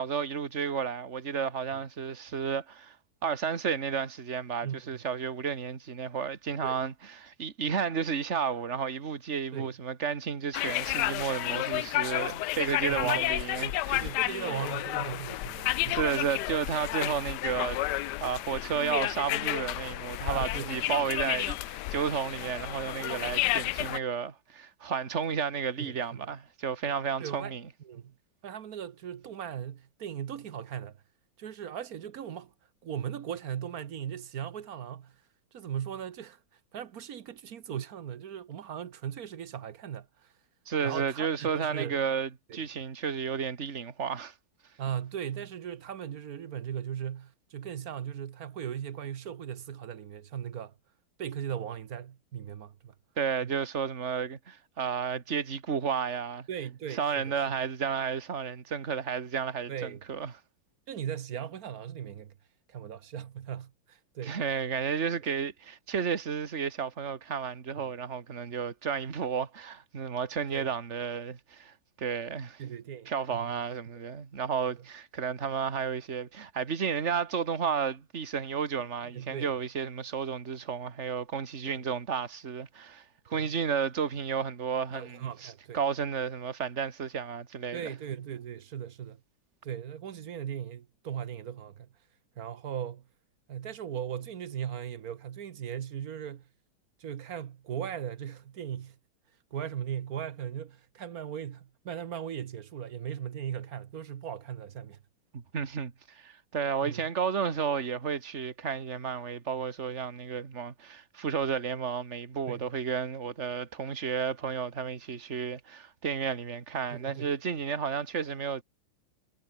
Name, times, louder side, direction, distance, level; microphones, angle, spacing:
voice 1, 0.0-3.0 3.2-14.1 15.6-27.7 40.7-44.3 53.2-56.5 56.9-60.3 64.2-72.6 73.1-87.9 105.3-118.6, right 7 dB, 35° right, 1.9 m, -32 dB
voice 2, 4.6-5.0 6.6-6.8 9.5-9.8 11.7-12.0 12.9-13.4 13.9-16.0 20.3-20.8 23.4-23.6 25.8-26.3 27.2-28.1 28.4-31.0 31.4-32.5 32.8-35.2 35.5-36.4 36.7-40.3 40.8-42.0 42.5-42.6 44.8-50.7 51.2-52.9 53.4-53.5 56.5-57.6 59.7-60.0 60.9-62.3 62.7-64.4 67.8-67.9 70.5-70.7 72.6-73.6 79.1-79.5 81.8-81.9 83.3-83.6 84.9-85.8 87.7-89.2 89.6-91.9 92.4-93.1 93.5-96.5 97.0-99.0 99.5-105.0 106.8-107.1 112.5-112.7 116.9-117.3, right 9 dB, 50° right, 1.3 m, -38 dB
sound 1, 10.5-24.0, left 16 dB, 75° left, 0.9 m, -31 dB
omnidirectional pair, 2.3 m